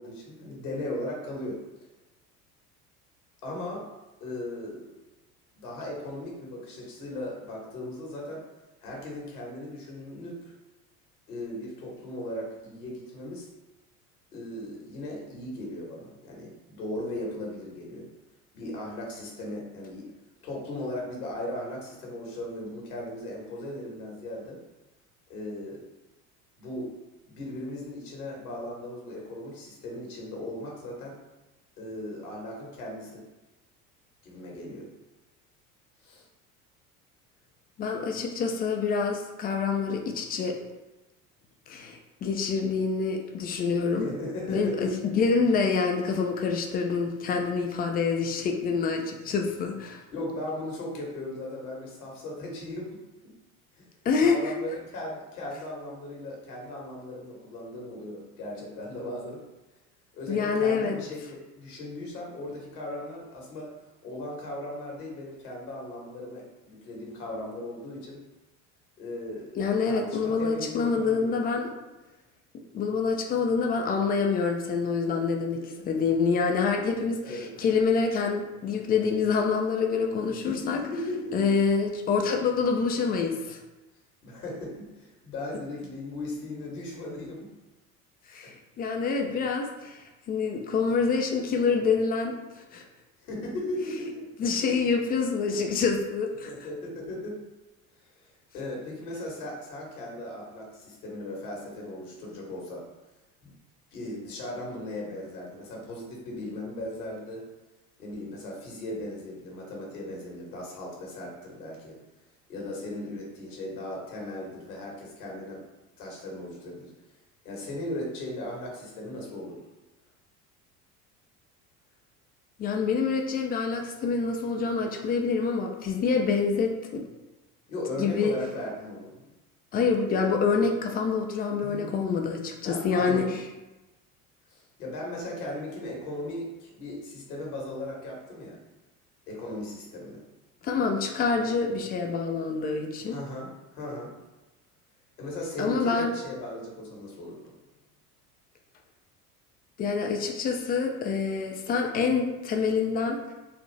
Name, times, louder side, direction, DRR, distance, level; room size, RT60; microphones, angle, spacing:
voice 1, 0.0-1.6 3.4-3.8 4.2-4.9 5.6-8.5 8.8-10.5 11.3-13.5 14.3-18.1 18.5-20.1 20.4-24.6 25.3-25.8 26.6-26.9 27.3-31.2 31.8-33.2 34.2-34.9 36.0-36.2 44.0-44.9 50.1-53.0 53.7-53.9 54.2-59.4 60.1-63.7 64.0-68.2 69.0-69.6 69.9-71.4 75.5-76.1 77.2-77.5 80.4-81.5 84.2-87.5 88.4-88.5 93.2-94.3 96.4-97.4 98.0-102.8 103.4-103.5 103.9-107.4 108.0-112.0 112.5-115.6 116.0-116.9 117.4-119.6 127.7-129.2 130.1-130.3 131.6-132.1 132.6-133.4 134.5-138.6 139.3-140.2 143.0-144.1 145.2-147.5, left 1 dB, 70° left, -2 dB, 1.4 m, -37 dB
voice 2, 37.8-40.6 41.7-44.1 44.5-50.0 54.0-54.5 60.3-61.0 69.6-71.7 72.5-80.8 81.3-83.6 88.3-92.4 92.7-92.8 94.4-96.5 122.6-127.1 128.0-128.3 129.7-133.3 140.6-143.2 145.6-146.1 149.8-153.3, left 5 dB, 25° left, 3 dB, 0.3 m, -26 dB
3.9 x 2.4 x 3.2 m, 1.1 s
figure-of-eight pair, 70°, 46 cm